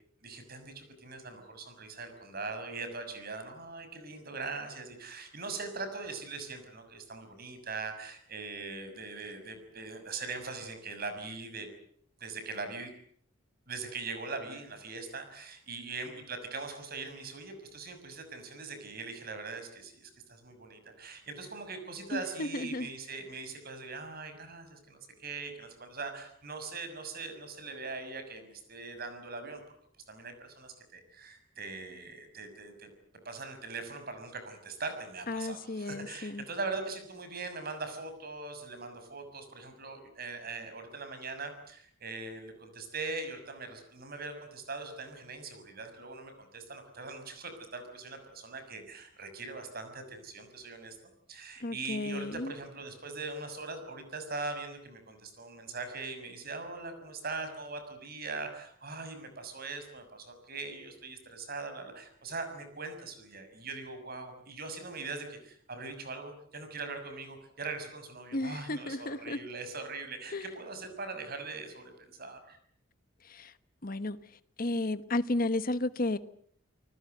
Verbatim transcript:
Dije: "¿Te han dicho que tienes la mejor sonrisa del condado?". Y ella toda chiviada, ¿no? "Ay, qué lindo, gracias". Y y no sé, trato de decirle siempre, ¿no? Que está muy bonita, eh, de de de de hacer énfasis en que la vi de desde que la vi desde que llegó la vi en la fiesta, y y, em, y platicamos justo ayer, y me dice: "Oye, pues tú sí me pusiste atención desde que llegué". Le dije: "La verdad es que sí, es que estás muy bonita". Y entonces como que cositas así, me dice me dice cosas de: "Ay, gracias", que no sé qué, que no sé cuánto. O sea, no sé no sé no se le ve a ella que me esté dando el avión, porque, pues, también hay personas que te te te te te te pasan el teléfono para nunca contestarte, me ha pasado. Así es, sí. Entonces, la verdad me siento muy bien, me manda fotos, le mando fotos. Por ejemplo, eh eh, ahorita en la mañana, eh, le contesté y ahorita me res no me había contestado, eso también me genera inseguridad, que luego no me contestan o que tardan mucho en contestar, porque soy una persona que requiere bastante atención, te soy honesto. Y y ahorita, por Okey. ejemplo, después de unas horas, ahorita estaba viendo que me contestó un mensaje y me dice: "Hola, ¿cómo estás? ¿Cómo va tu día? Ay, me pasó esto, me pasó aquello, estoy estresada, bla, bla". O sea, me cuenta su día y yo digo: "Guau". Y yo haciéndome ideas de que habré dicho algo, ya no quiere hablar conmigo, ya regresó con su novio. Ay, no, es horrible, es horrible. ¿Qué puedo hacer para dejar de sobrepensar? Bueno, eh, al final es algo que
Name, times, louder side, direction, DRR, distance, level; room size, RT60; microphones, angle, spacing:
voice 1, 0.2-11.7 12.2-12.9 13.7-29.6 30.1-32.9 33.2-51.0 51.3-72.6, right 3 dB, 50° right, 8 dB, 6.5 m, -41 dB
voice 2, 22.1-22.9 35.3-36.4 51.6-52.5 68.3-69.4 70.3-70.4 73.3-73.5 73.8-74.2 74.6-76.2, left 2 dB, 45° left, 13 dB, 1.1 m, -33 dB
29.5 x 20.0 x 8.1 m, 0.63 s
head